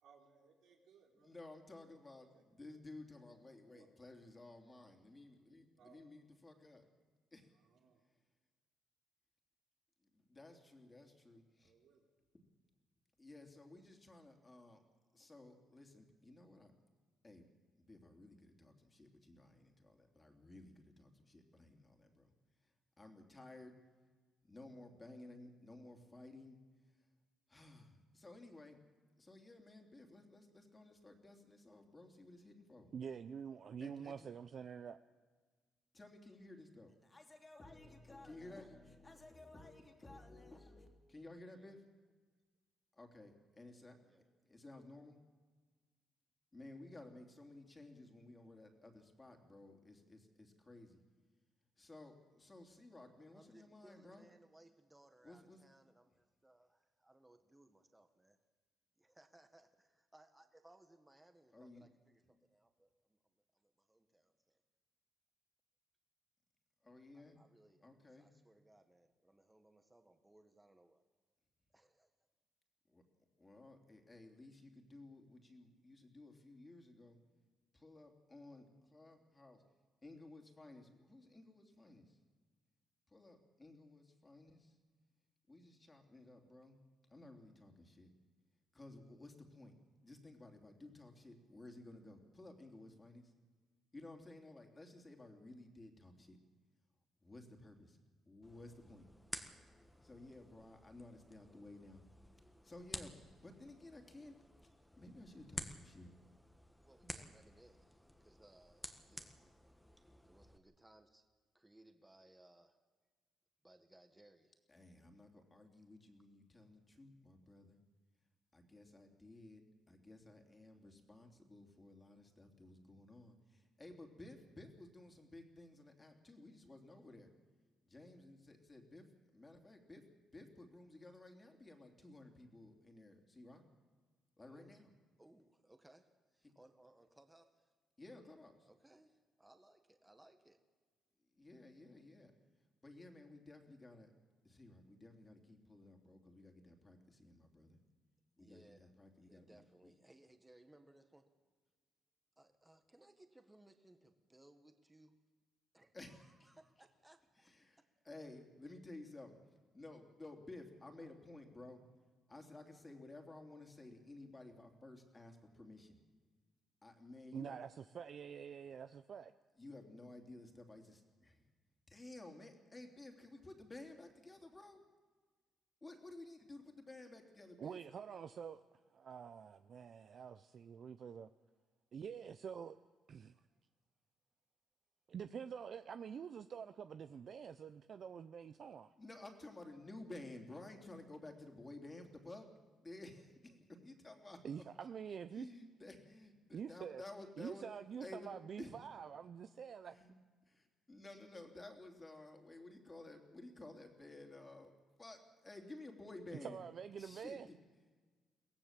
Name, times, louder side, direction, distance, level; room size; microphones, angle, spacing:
voice 1, 0.0-1.4 2.1-2.4 3.7-3.9 5.8-6.1 7.4-8.1 11.6-12.1, right 6 dB, 80° right, 3.7 m, -67 dB
voice 2, 1.2-6.8 7.3-7.4 10.1-11.7 13.2-14.8 15.1-16.7 17.2-17.5 17.8-22.3 22.6-23.7 24.5-26.6 27.5-28.8 29.2-32.9 33.8-34.1 35.9-41.8 42.9-44.0 44.4-45.2 46.5-51.0 51.8-54.3 55.2-55.6 61.5-61.9 66.8-67.4 67.8-68.3 72.9-73.0 73.4-77.2 77.7-79.6 80.0-82.2 83.1-84.8 85.5-86.8 87.1-88.1 88.7-89.7 90.0-93.3 93.9-96.4 97.2-98.0 98.3-99.1 100.0-102.0 102.4-104.4 104.9-106.1 107.0-107.1 114.7-117.8 118.5-119.6 119.9-127.3 127.8-133.6 134.4-134.9 138.0-138.7 141.3-142.3 142.8-144.1 144.4-147.8 148.4-149.9 155.9-156.5 157.4-157.8 158.0-159.4 159.7-161.8 162.3-166.0 166.8-167.6 169.6-171.5 171.9-174.8 175.8-177.8 189.0-192.5 192.8-194.6 195.3-197.7 198.0-198.8 199.8-200.1 200.4-204.7 205.0-206.6 207.0-207.6, left 2 dB, 25° left, 3.1 m, -55 dB
voice 3, 32.9-35.0 167.3-169.3 177.6-178.6 178.9-181.3 181.9-182.8 183.1-183.4 185.1-188.9 194.4-195.5 196.5-197.0 197.4-200.0 206.4-207.5, right 7 dB, 55° right, 0.6 m, -47 dB
voice 4, 53.3-58.4 59.0-63.2 63.5-64.6 67.1-71.0 71.7-72.1 106.8-109.4 110.0-111.3 111.5-112.8 113.6-114.6 134.5-134.7 135.2-137.7 138.6-140.6 148.4-148.9 149.2-151.3 152.4-155.2 155.7-157.2, right 1 dB, 10° right, 1.6 m, -66 dB
sound 1, 98.4-110.6, left 1 dB, 5° left, 1.5 m, -53 dB
23.0 x 16.5 x 7.5 m
cardioid pair, 90°, 0 cm